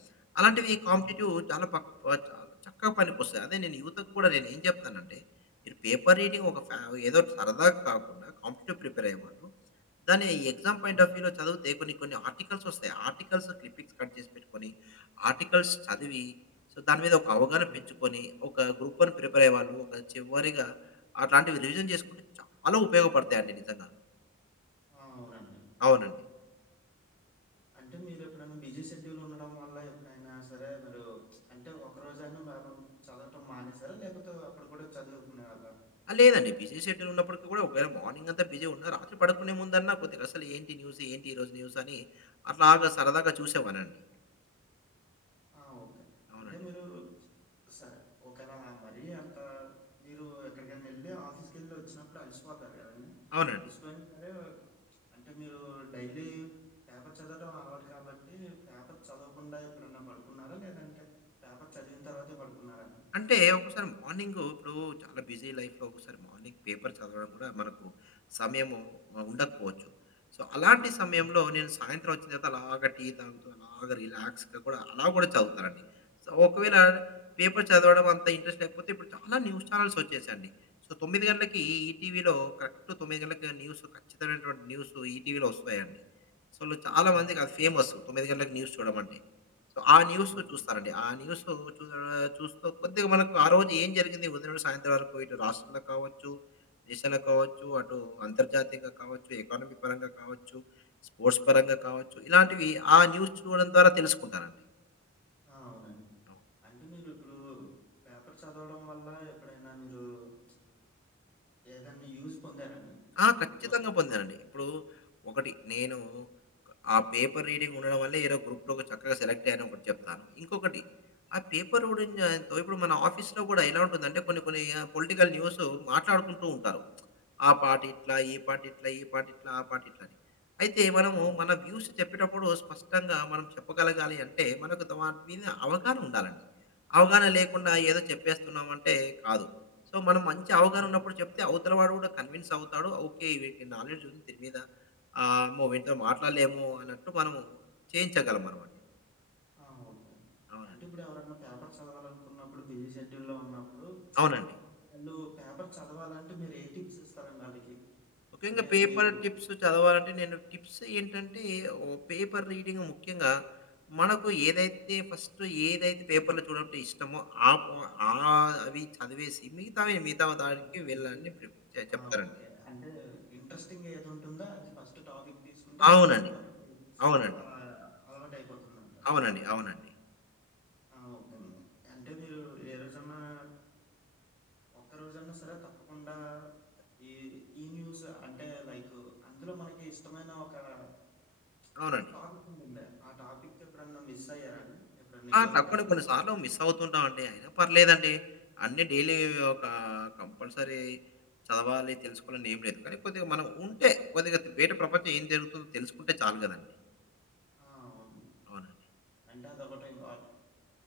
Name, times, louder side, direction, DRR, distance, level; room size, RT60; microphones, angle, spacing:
voice 1, 0.3-2.5 2.8-5.2 5.7-9.3 10.1-13.5 14.0-14.1 14.5-14.7 15.2-16.3 16.9-20.7 21.1-22.2 22.6-23.9 25.8-26.1 36.1-42.0 42.4-43.9 46.3-46.5 53.3-53.6 63.1-66.0 66.3-67.9 68.4-69.7 70.4-75.8 76.3-77.0 77.4-80.5 81.0-82.7 83.0-83.8 84.2-85.9 86.6-89.1 89.8-96.4 96.9-100.6 101.2-104.5 113.2-114.8 115.2-116.3 116.8-120.8 121.3-126.8 127.4-129.8 130.6-133.5 133.8-136.4 136.9-139.5 139.9-144.7 145.1-147.6 147.9-148.7 150.5-150.8 154.2-154.5 158.4-163.4 163.9-171.3 171.7-171.9 172.1-172.3 175.8-176.2 177.0-177.4 179.0-179.8 191.8-192.1 195.3-198.2 198.6-201.0 201.5-206.6 208.5-208.7, left 5 dB, 60° left, 13 dB, 0.7 m, -28 dB
voice 2, 24.9-25.6 27.7-31.2 31.5-35.7 45.5-46.1 46.3-47.1 47.7-53.1 53.5-54.5 55.1-56.5 56.9-61.0 61.4-63.0 71.1-71.2 86.9-87.3 90.3-90.6 105.5-106.1 106.6-107.7 108.0-110.3 111.6-113.0 113.6-113.8 131.1-131.4 137.5-137.9 140.7-140.8 149.6-150.2 150.6-154.0 154.9-157.8 158.4-159.3 170.4-171.3 171.9-177.1 177.3-178.9 180.9-183.5 184.7-186.5 187.0-190.9 192.1-196.0 207.6-208.2 209.2-210.2, equal, 5° left, -3 dB, 6.7 m, -48 dB
22.5 x 22.0 x 2.9 m, 1.1 s
head